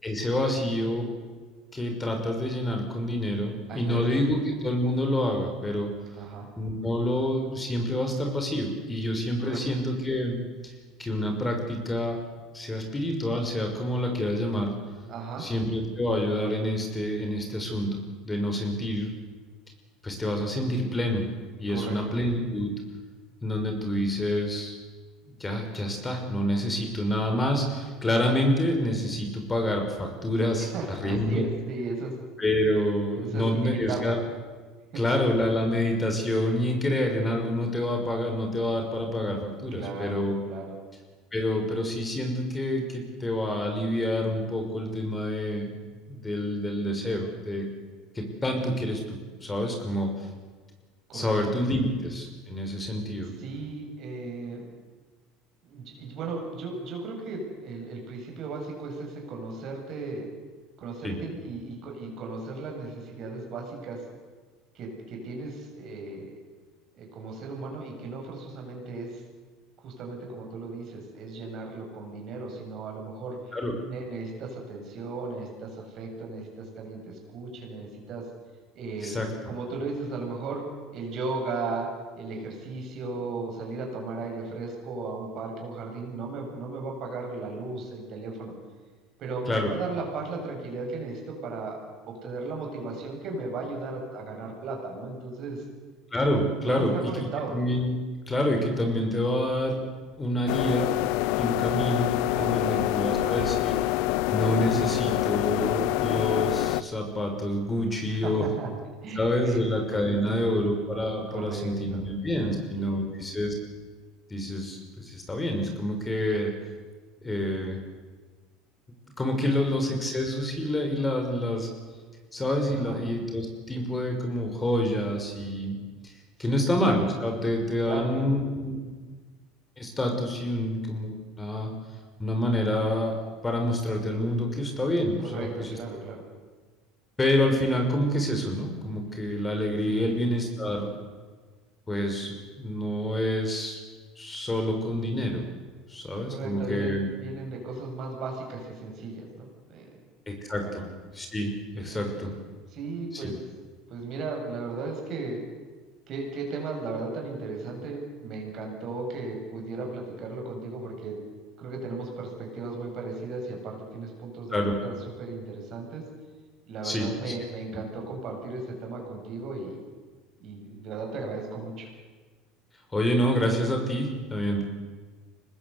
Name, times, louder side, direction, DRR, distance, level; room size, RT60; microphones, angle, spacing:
voice 1, 0.0-1.1 1.7-5.9 6.6-10.4 10.6-10.7 11.0-12.2 12.5-14.7 15.4-18.0 18.2-19.1 20.0-21.2 21.6-22.7 23.4-24.7 25.4-30.7 31.0-31.4 32.4-34.2 34.9-40.4 41.3-45.7 46.1-47.6 48.1-50.1 51.1-53.3 61.0-61.2 73.5-73.7 79.0-79.3 89.5-89.7 96.1-97.1 97.5-97.9 98.3-99.8 100.2-100.9 101.4-103.8 104.3-108.5 109.2-113.5 114.3-116.5 117.2-117.8 119.2-121.7 122.3-125.8 126.4-128.8 129.8-131.7 132.2-133.1 133.4-135.8 137.2-140.9 141.9-143.8 144.2-145.4 145.9-147.1 150.3-150.8 151.1-152.3 153.2-153.3 164.5-164.7 166.8-167.3 172.9-174.6, left 1 dB, 20° left, 3 dB, 6.0 m, -27 dB
voice 2, 3.7-4.2 6.2-6.5 9.4-9.6 15.1-15.5 21.7-22.2 30.6-32.2 33.1-34.1 34.9-35.0 39.7-40.7 51.1-51.3 53.4-54.7 55.6-60.3 60.8-64.0 64.7-66.4 66.9-69.2 69.8-73.6 73.9-78.3 78.7-79.2 79.5-80.7 80.9-81.9 82.1-88.5 89.2-91.8 92.1-95.6 96.7-97.6 102.3-103.5 108.2-108.7 109.0-109.6 110.0-110.6 111.3-112.1 112.4-113.0 122.7-123.0 126.5-126.6 127.8-128.3 135.2-136.2 139.9-140.2 146.3-149.9 150.6-150.7 151.8-153.4 153.9-155.4 156.1-161.2 161.6-166.1 166.7-169.8 170.4-171.9, right 3 dB, 50° right, 1 dB, 7.8 m, -36 dB
computer fan, 100.5-106.8, left 17 dB, 65° left, 0.8 m, -26 dB
24.5 x 20.5 x 8.3 m, 1.4 s
hypercardioid pair, 75°, 0 cm